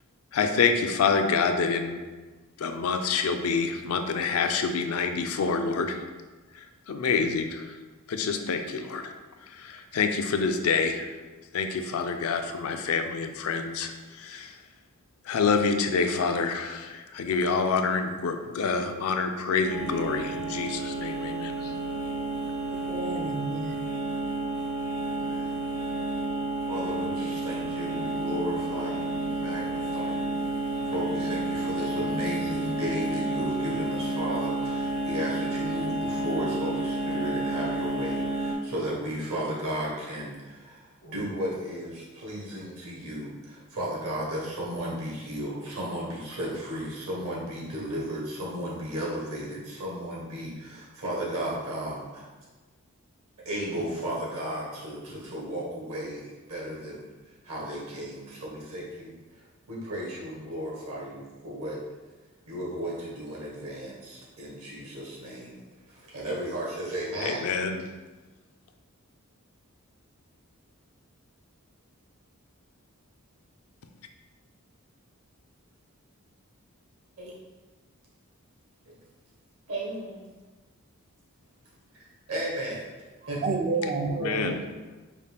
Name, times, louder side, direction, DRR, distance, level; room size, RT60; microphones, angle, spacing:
voice 1, 0.3-2.0 2.6-6.1 6.5-7.8 8.1-9.1 9.4-11.1 11.5-14.6 15.2-21.7 67.2-67.8 84.2-84.6, left 5 dB, 70° left, 6 dB, 0.4 m, -27 dB
sound 1, 19.6-38.5, right 2 dB, 60° right, 0.8 m, -30 dB
voice 2, 22.9-23.9 83.4-84.6, right 3 dB, 35° right, 4 dB, 0.4 m, -30 dB
voice 3, 25.1-25.5 26.7-30.4 30.9-52.2 53.4-57.0 57.4-59.1 59.7-61.8 62.5-65.6 65.9-67.4 77.2-77.3 79.7-80.2 82.3-82.8 83.3-83.4, equal, 75° right, -5 dB, 1.2 m, -34 dB
5.2 x 2.4 x 3.4 m, 1.2 s
head